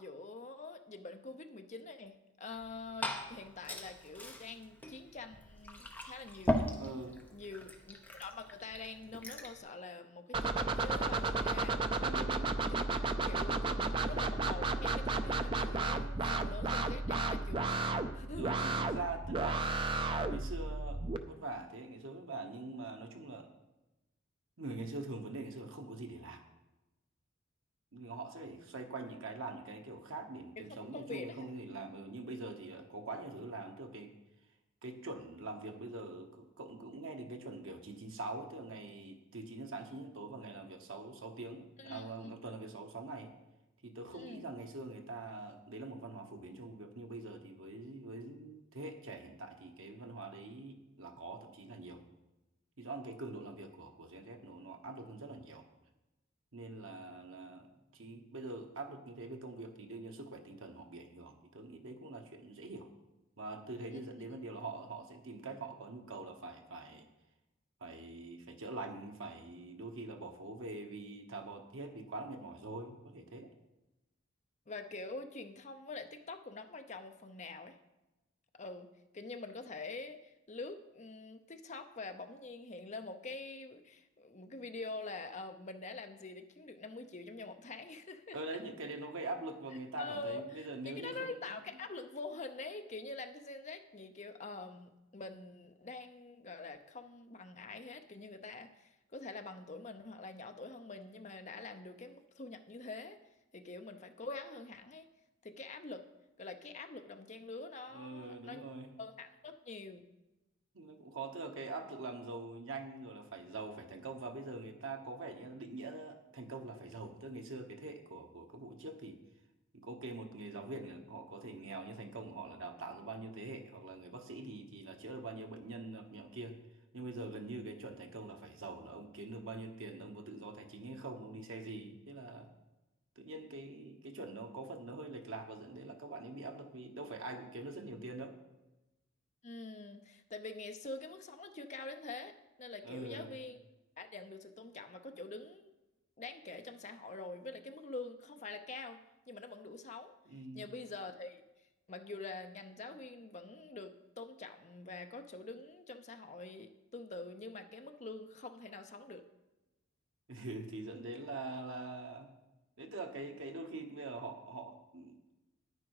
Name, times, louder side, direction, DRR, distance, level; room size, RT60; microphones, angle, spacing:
voice 1, 0.0-6.6 7.3-11.8 12.7-17.7 18.1-18.6 30.7-31.5 41.8-42.3 44.1-44.5 63.9-64.0 74.7-77.8 78.6-78.9 79.1-88.6 90.0-103.2 103.5-105.1 105.4-106.0 106.4-108.7 109.0-110.1 139.4-142.3 142.6-143.6 144.0-145.8 146.2-149.0 149.3-150.1 150.5-151.4 151.9-159.2, left 3 dB, 35° left, 7 dB, 0.7 m, -46 dB
Liquid, 2.5-9.6, left 1 dB, 10° left, 0.9 m, -40 dB
voice 2, 6.8-7.2 12.0-12.6 18.3-19.6 20.3-23.5 24.6-26.4 27.9-34.1 34.8-43.3 43.8-52.0 52.8-55.6 56.5-57.7 57.9-62.9 63.4-67.1 67.8-73.5 88.3-91.4 107.9-108.9 110.7-119.2 119.7-126.6 126.9-132.5 133.2-138.4 142.8-143.4 150.3-150.7 160.3-162.3 162.8-165.2, right 2 dB, 80° right, 5 dB, 1.2 m, -44 dB
sound 1, 10.3-21.2, right 3 dB, 25° right, 0.4 m, -33 dB
9.9 x 9.7 x 4.8 m, 0.99 s
head